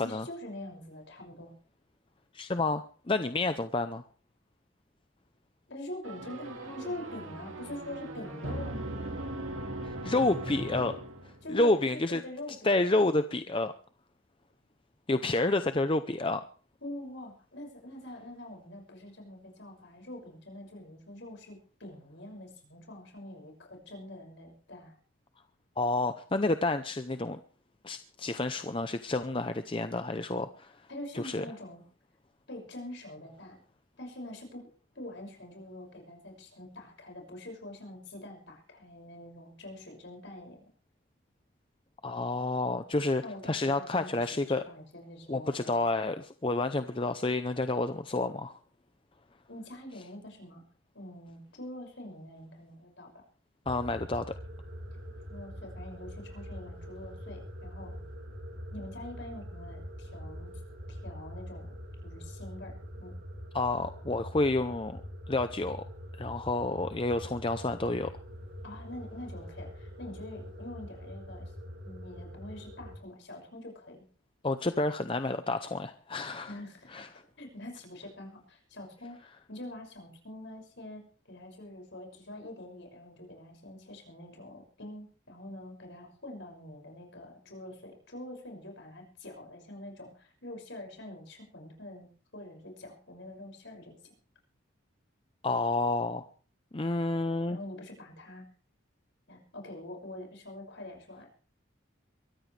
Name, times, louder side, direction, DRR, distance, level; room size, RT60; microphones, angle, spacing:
voice 1, 0.0-1.5 5.7-8.9 11.4-11.7 12.1-12.9 16.8-25.0 30.9-31.8 32.5-33.6 34.0-34.7 34.9-40.6 43.2-45.8 49.5-50.6 50.9-53.2 55.3-58.0 58.7-60.5 60.9-61.7 62.0-62.7 63.0-63.1 68.6-71.5 71.8-74.0 76.5-77.0 77.4-94.1 97.5-98.4 99.3-101.3, left 1 dB, 60° left, 2 dB, 6.2 m, -45 dB
voice 2, 2.3-4.0 9.8-11.0 11.5-12.2 12.6-13.7 15.1-16.4 25.8-27.4 27.8-30.7 31.1-31.4 42.0-44.6 45.3-48.6 53.7-54.3 63.5-65.0 65.3-65.8 66.2-68.1 74.4-76.5 76.9-77.2 95.4-96.3 96.7-97.6, left 2 dB, 25° left, 9 dB, 0.6 m, -29 dB
sound 1, 6.0-11.6, right 1 dB, 80° right, 2.6 m, -39 dB
ps Noisepad, 53.6-73.0, equal, 60° right, 2.4 m, -44 dB
23.0 x 14.0 x 3.3 m, 0.40 s
head